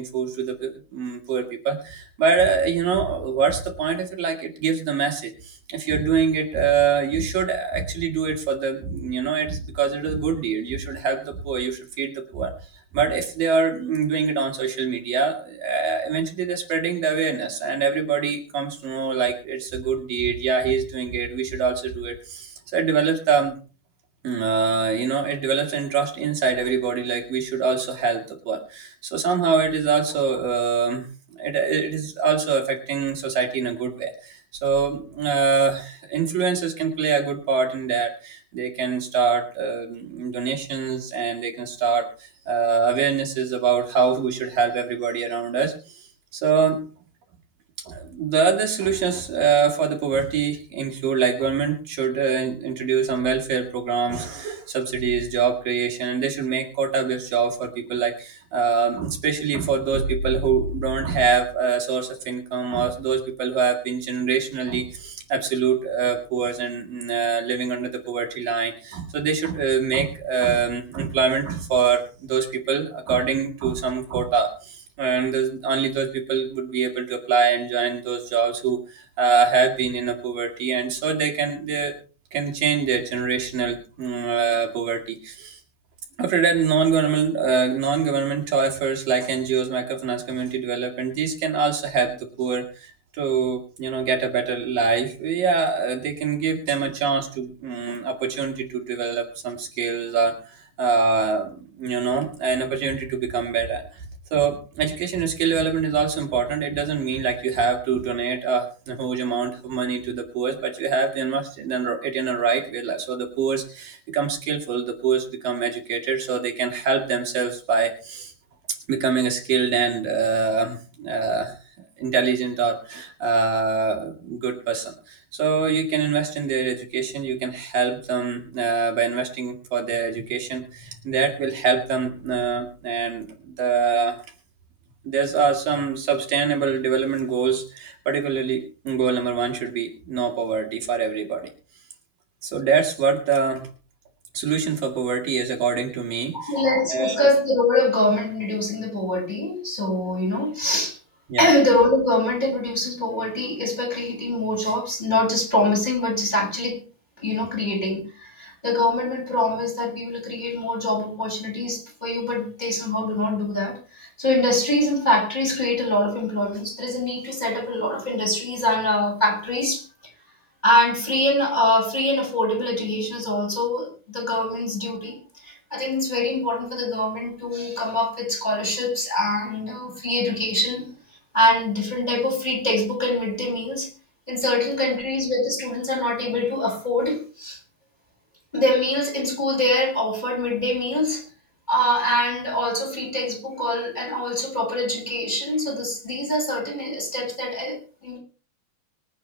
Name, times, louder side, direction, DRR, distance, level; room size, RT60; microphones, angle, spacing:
voice 1, 0.0-12.5 12.9-23.6 24.2-31.1 31.4-46.0 46.3-46.8 47.8-81.9 82.3-85.6 86.2-104.0 104.3-118.3 118.9-134.2 135.1-141.5 142.4-143.7 144.3-146.6 146.9-147.3 151.3-151.5, right 6 dB, 75° right, 2 dB, 3.9 m, -24 dB
voice 2, 146.3-151.0 151.4-156.8 157.2-169.8 170.6-180.9 181.3-183.9 184.3-187.6 188.5-191.2 191.7-198.2, left 1 dB, 10° left, 0 dB, 7.0 m, -23 dB
25.0 x 8.7 x 3.3 m, 0.35 s
omnidirectional pair, 4.0 m